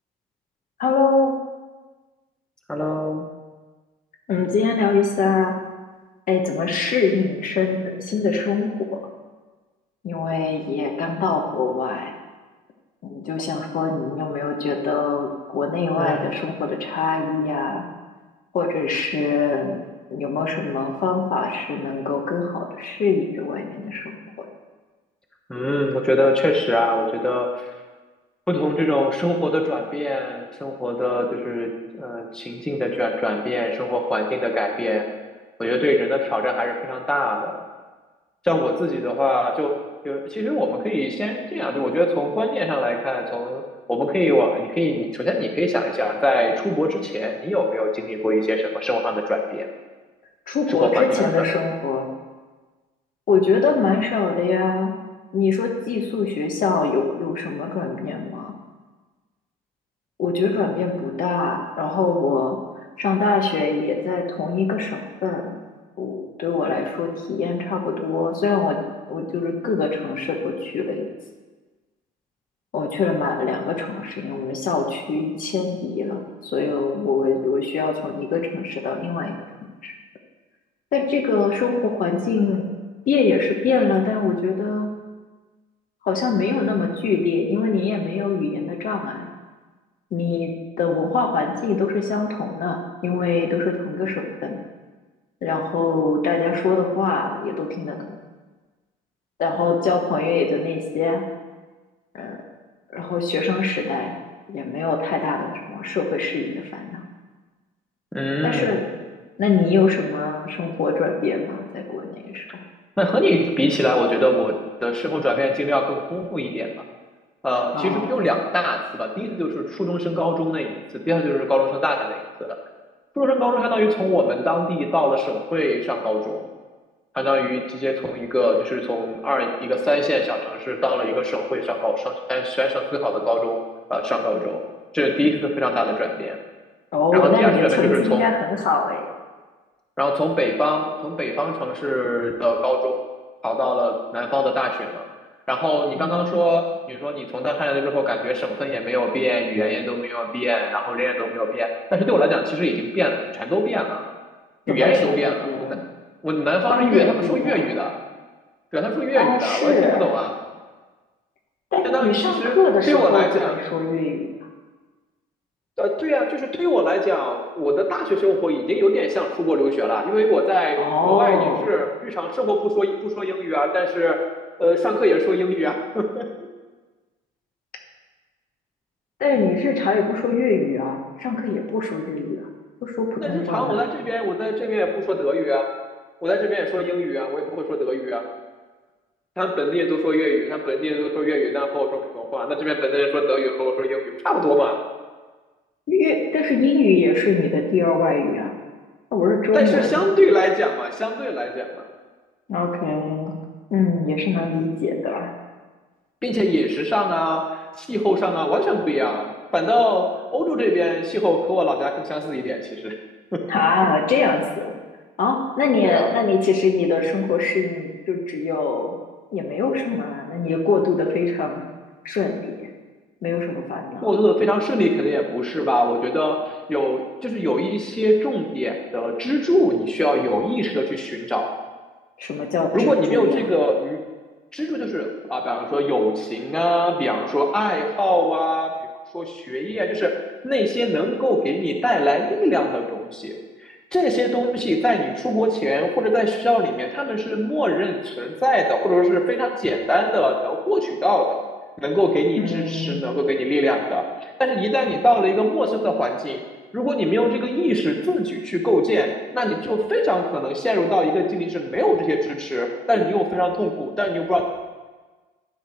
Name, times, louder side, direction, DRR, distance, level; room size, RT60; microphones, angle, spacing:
voice 1, 0.8-1.3 4.3-5.5 6.3-9.0 10.0-12.1 13.0-17.9 18.5-19.8 20.1-24.4 50.5-52.1 53.3-54.9 55.3-58.6 60.2-62.6 63.0-65.5 66.0-68.8 69.1-71.1 72.7-79.3 79.8-79.9 80.9-82.7 83.1-84.9 86.0-89.3 90.1-90.5 90.8-94.6 95.4-98.2 99.4-101.2 102.1-102.4 102.9-104.2 104.5-107.0 108.4-108.9 109.4-112.6 117.7-118.1 136.9-139.1 146.0-146.4 154.7-155.8 156.7-157.7 159.1-160.1 161.7-164.3 170.8-171.7 179.2-182.5 182.8-183.8 195.9-198.5 199.1-199.9 202.5-203.4 203.7-205.3 213.5-214.7 215.2-218.9 219.3-221.6 222.0-222.7 223.2-224.1 232.2-233.4 252.4-253.0, left 5 dB, 55° left, 3 dB, 1.3 m, -22 dB
voice 2, 2.7-3.2 16.0-16.3 25.5-27.7 28.5-31.7 31.9-35.0 35.6-37.6 38.4-39.7 40.0-43.6 43.9-49.7 50.7-51.3 108.1-108.8 113.0-114.5 114.8-116.7 117.4-120.8 121.1-122.2 123.2-126.5 127.1-133.6 133.9-134.6 134.9-136.4 137.1-138.3 140.0-143.0 143.4-145.0 145.5-154.0 154.7-155.8 156.2-157.9 158.7-160.3 161.8-162.5 162.9-163.5 165.8-174.2 174.6-176.2 183.2-185.7 186.2-188.2 189.4-194.7 199.5-201.8 206.2-210.0 210.3-212.9 213.3-213.4 215.8-216.1 224.0-231.5 232.7-234.0 234.5-238.7 239.1-240.1 240.4-243.4 243.6-251.4 251.8-256.4 256.7-259.1 259.3-264.4, left 1 dB, 5° left, 2 dB, 1.0 m, -22 dB
12.0 x 4.8 x 4.6 m, 1.3 s
cardioid pair, 110°, 17 cm